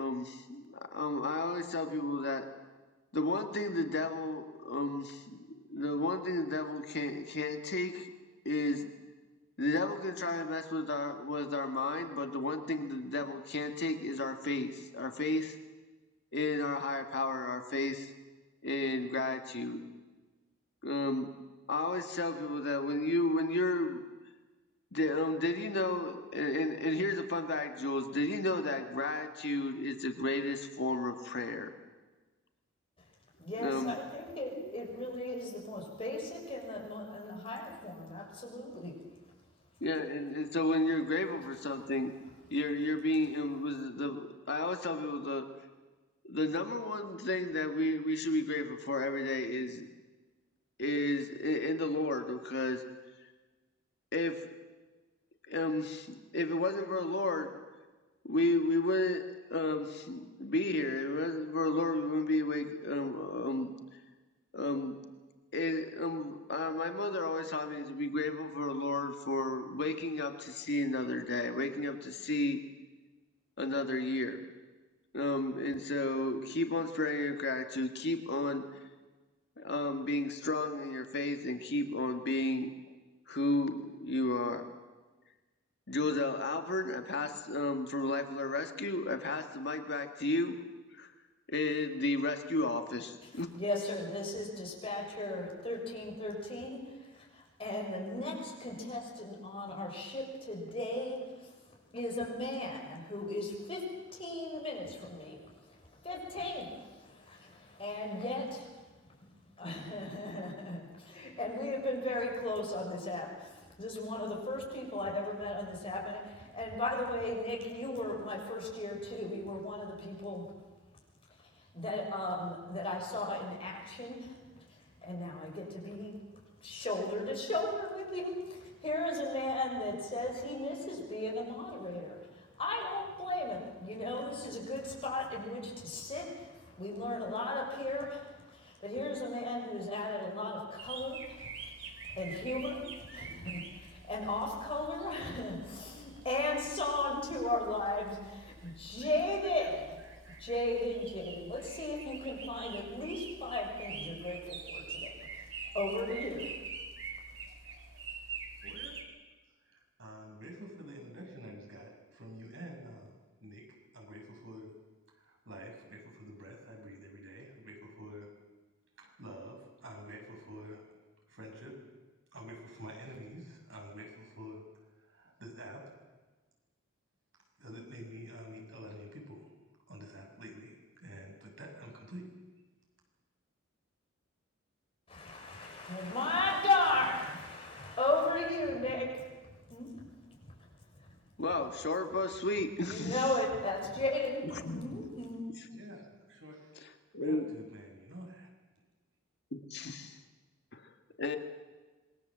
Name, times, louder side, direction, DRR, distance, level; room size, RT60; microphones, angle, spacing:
voice 1, 0.0-2.5 3.1-8.1 8.5-8.9 9.6-15.6 16.3-18.1 18.6-19.8 20.8-21.3 21.7-24.0 24.9-31.7 33.6-33.9 34.6-34.8 39.8-42.1 42.5-45.5 46.2-49.9 50.8-52.8 54.1-54.4 55.5-57.5 58.2-59.2 59.5-63.7 64.5-65.0 65.5-72.6 73.6-74.4 75.1-78.6 79.6-82.7 83.3-84.7 85.9-90.6 91.0-91.1 91.5-93.5 191.4-193.2 194.6-195.0 197.1-197.4 199.5-200.2 200.7-200.9 201.2-201.4, left 2 dB, 60° left, 6 dB, 1.9 m, -33 dB
voice 2, 33.4-38.9 93.3-101.5 101.9-103.8 104.1-108.7 109.6-120.5 121.7-126.1 126.6-142.8 143.1-150.0 150.4-155.1 155.7-156.5 185.1-189.3 189.7-190.1 190.4-190.5 190.9-191.1 192.8-195.4, left 2 dB, 30° left, 0 dB, 6.6 m, -36 dB
sound 1, 140.8-159.0, right 5 dB, 90° right, 4.0 m, -46 dB
voice 3, 158.6-159.0 159.6-163.6 163.9-164.7 165.2-168.3 169.0-170.9 171.3-171.7 172.3-174.6 175.0-175.8 177.6-179.6 179.9-182.2 195.7-196.7 197.2-198.5 200.0-200.2, equal, 70° right, 1 dB, 6.9 m, -48 dB
27.0 x 22.0 x 7.6 m, 1.2 s
head